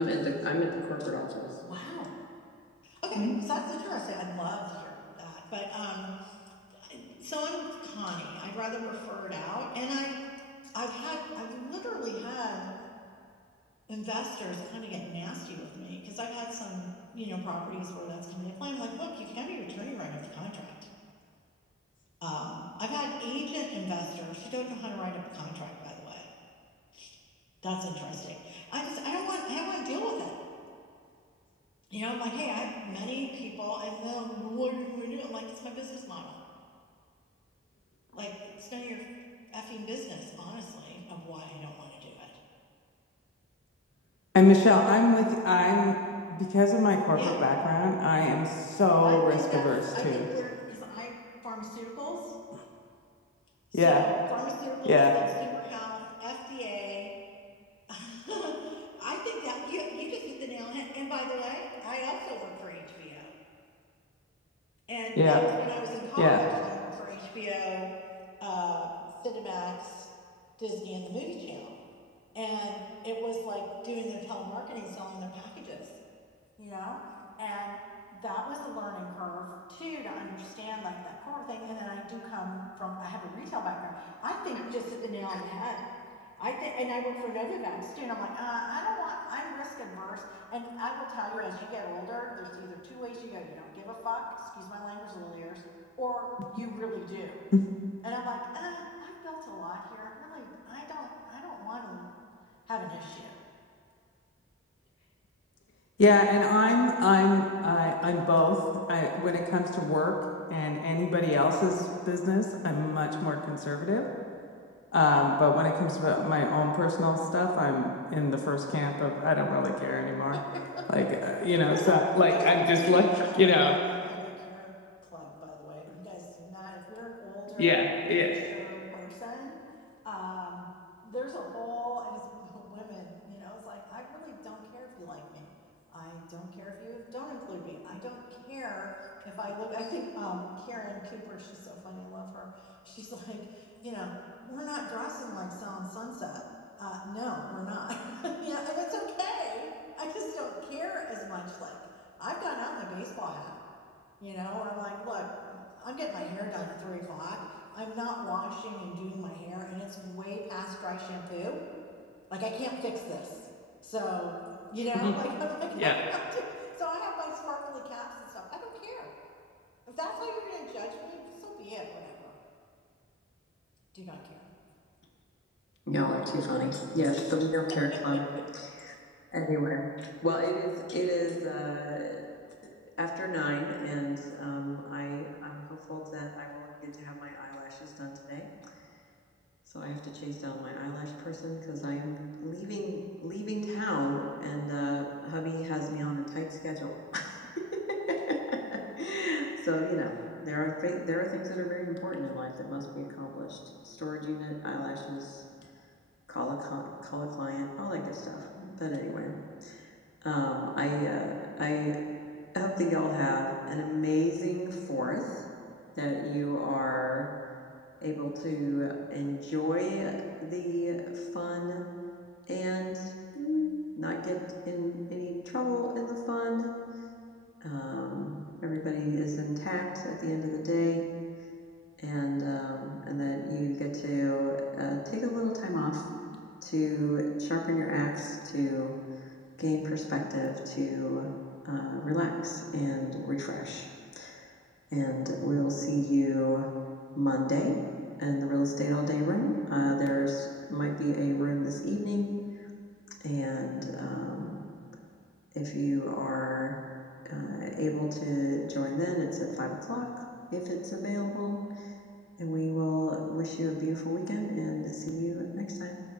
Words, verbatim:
I'm at the, I'm at the corporate office. Wow. Okay, mm-hmm. So that's interesting. I'd love to hear that. But, um, so I'm Connie. I'd rather refer it out. And I, I've had, I've literally had investors kind of get nasty with me because I've had some, you know, properties where that's coming in play. I'm like, look, you can have your attorney write up the contract. Um, I've had agent investors who don't know how to write up a contract, by the way. That's interesting. I just, I don't want, I don't want to deal with it. You know, I'm like, hey, I have many people, and then what are you going to do? I'm like, it's my business model. Like, it's none of your effing business, honestly, of why I don't want to do it. And Michelle, I'm with, I'm, because of my corporate yeah. background, I am so I risk averse too. I think we're, because I, pharmaceuticals. Yeah. So pharmaceuticals, yeah. consumer health, F D A. I think that, you, you just hit the nail on it. And by the way, I also work for H B O. And yeah. that was when I was in college, yeah. I worked for H B O, uh, Cinemax, Disney, and the Movie Channel. And it was like doing their telemarketing, selling their packages, you know? And that was a learning curve, too, to understand, like, that core thing. And then I do come from, I have a retail background. I think just hit the nail on the head. I think, and I work for Novavax, too, and I'm like, uh, I don't want, I'm risk adverse. And I will tell you, as you get older, there's either two ways you go. You don't give a fuck, excuse my language, little ears, or you really do. And I'm like, uh, I've built a lot here. Really, I don't, I don't want to have an issue. Yeah, and I'm I'm I, I'm both. I, when it comes to work and anybody else's business, I'm much more conservative. Um, but when it comes to my own personal stuff, I'm in the first camp of I don't really care anymore. Like uh, you know, so like I'm just like you know. Club, by the way, you guys not if you're an older yeah yeah person, um, there's a whole and it's women. You know, it's like I really don't care if you like me. I don't care if you don't include me. I don't care if I look. I think um, Karen Cooper, she's so funny. I love her. She's like, you know, we're not dressing like selling Sunset. Uh, no, we're not. Yeah, and it's okay. I just don't care as much. Like, I've got out my baseball hat, you know, or I'm like, look, I'm getting my hair done at three o'clock. I'm not washing and doing my hair, and it's way past dry shampoo. Like, I can't fix this. So, you know, mm-hmm. like, like yeah. I to, so I have my sparkly caps and stuff. I don't care. If that's how you're going to judge me, so be it, whatever. Do not care. No, too funny. Yes, the Real Care Club. Anyway, well, it is, it is uh, after nine, and um, I, I'm hopeful that I will get to have my eyelashes done today. So I have to chase down my eyelash person because I'm leaving leaving town, and uh, hubby has me on a tight schedule. So you know, there are there are things that are very important in life that must be accomplished: storage unit, eyelashes, call a call a client, all that good stuff. But anyway, um, I uh, I hope that y'all have an amazing Fourth, that you are able to enjoy the fun and not get in any trouble in the fun. Um, everybody is intact at the end of the day, and um, and that you get to uh, take a little time off to sharpen your axe, to gain perspective, to uh, relax and refresh. And we'll see you Monday in the Real Estate All Day room. Uh, there's might be a room this evening, and um, if you are uh, able to join then, it's at five o'clock if it's available. And we will wish you a beautiful weekend and see you next time.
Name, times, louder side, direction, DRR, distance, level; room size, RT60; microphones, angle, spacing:
voice 1, 0.0-1.6 3.1-3.4 175.9-178.2 178.5-178.9 179.3-182.3 183.0-188.5 189.7-197.4 197.7-200.2 200.4-205.4 206.3-209.3 209.6-209.9 210.2-212.0 212.5-215.4 215.9-217.3 218.0-221.9 222.5-224.4 224.7-226.7 227.6-231.0 232.0-236.1 236.6-239.3 239.6-241.3 241.6-243.9 244.2-244.5 244.9-246.7 247.1-247.8 248.2-252.7 253.2-254.6 255.5-256.8 257.2-261.9 262.4-266.0, left 1 dB, 65° left, 1 dB, 1.2 m, -32 dB
voice 2, 1.6-2.1 2.8-6.4 6.7-10.2 10.6-12.7 13.9-20.7 22.2-26.3 26.9-27.2 27.6-30.3 31.9-36.4 38.1-39.1 39.5-42.3 47.1-47.4 49.0-49.7 49.9-52.4 53.7-57.1 57.9-63.3 64.9-67.9 68.4-68.9 69.2-70.1 70.6-71.8 72.3-75.9 76.6-77.0 77.4-77.8 78.1-85.8 86.4-95.6 96.0-97.4 98.0-102.1 102.7-103.3 120.3-121.3 121.7-124.7 125.1-127.8 128.2-129.6 130.0-130.7 131.0-135.5 135.9-138.9 139.2-144.2 144.4-146.4 146.8-151.8 152.2-153.6 154.2-161.6 162.3-163.4 163.8-164.4 164.7-169.1 169.9-172.3 173.9-174.4 177.7-178.4, left 1 dB, 30° left, -2 dB, 1.2 m, -38 dB
voice 3, 44.3-46.0 46.3-50.3 53.7-54.0 54.9-55.1 65.2-65.4 66.2-66.4 97.5-97.6 106.0-108.6 108.9-110.2 110.5-114.1 114.9-120.4 120.9-123.1 123.3-123.8 127.6-128.4 165.0-165.1 165.8-166.0, left 3 dB, 85° left, 4 dB, 0.6 m, -24 dB
17.0 x 6.5 x 3.6 m, 2.3 s
head